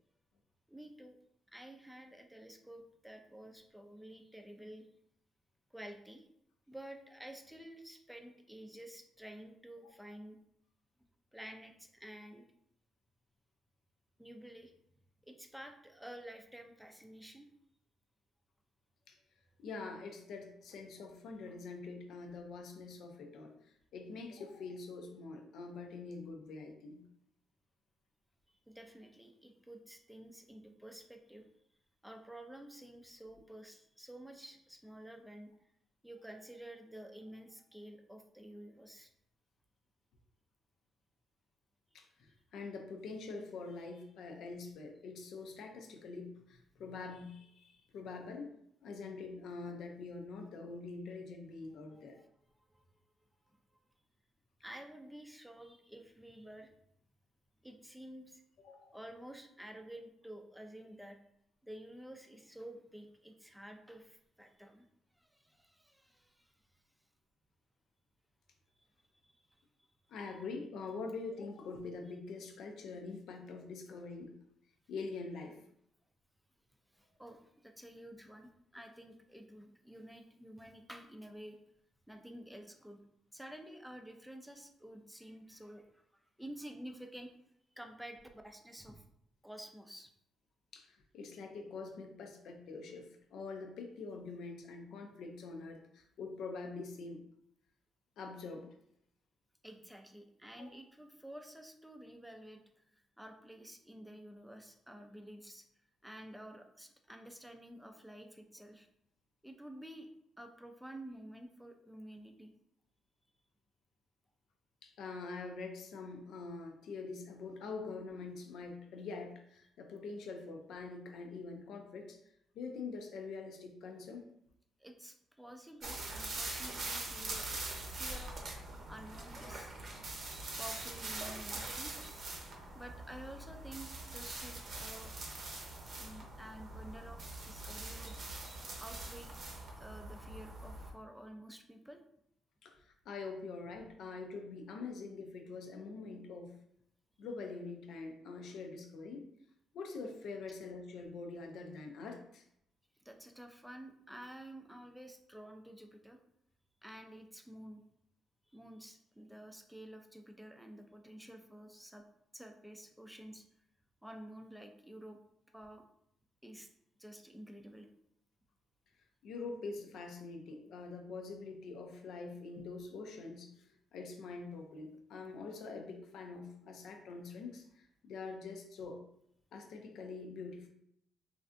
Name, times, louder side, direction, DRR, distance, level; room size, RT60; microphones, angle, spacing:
voice 1, 0.7-1.2 1.5-4.9 5.7-6.3 6.7-10.4 11.3-12.4 14.2-14.7 15.2-17.5 28.5-31.5 32.0-35.5 36.0-39.1 51.9-52.3 52.7-52.8 53.5-53.6 54.6-56.7 57.6-58.4 58.9-61.2 61.6-64.9 65.2-66.5 68.8-68.9 69.2-69.9 76.9-81.6 82.1-83.0 83.3-87.3 87.8-88.2 88.4-89.1 89.4-90.1 99.6-105.7 106.0-108.9 109.4-110.1 110.4-112.5 124.8-127.7 128.0-128.5 128.9-129.7 130.6-131.9 132.7-135.1 135.9-138.2 138.8-139.3 139.8-142.0 153.0-156.2 156.8-157.8 158.5-162.0 162.3-163.4 164.0-165.2 165.5-165.8 166.4-166.7 167.0-167.9, right 1 dB, 5° right, 4 dB, 0.4 m, -51 dB
voice 2, 19.6-27.0 41.9-48.5 48.8-52.2 58.6-59.0 70.1-74.3 74.9-75.6 90.7-97.2 98.2-98.7 100.5-100.7 114.8-122.2 122.5-124.2 142.6-146.5 147.2-149.3 149.7-152.4 169.2-179.0 179.5-180.7, left 4 dB, 75° left, 4 dB, 0.5 m, -45 dB
sound 1, 125.8-140.9, right 2 dB, 55° right, 0.7 m, -43 dB
3.2 x 2.5 x 2.5 m, 0.73 s
cardioid pair, 90°, 0 cm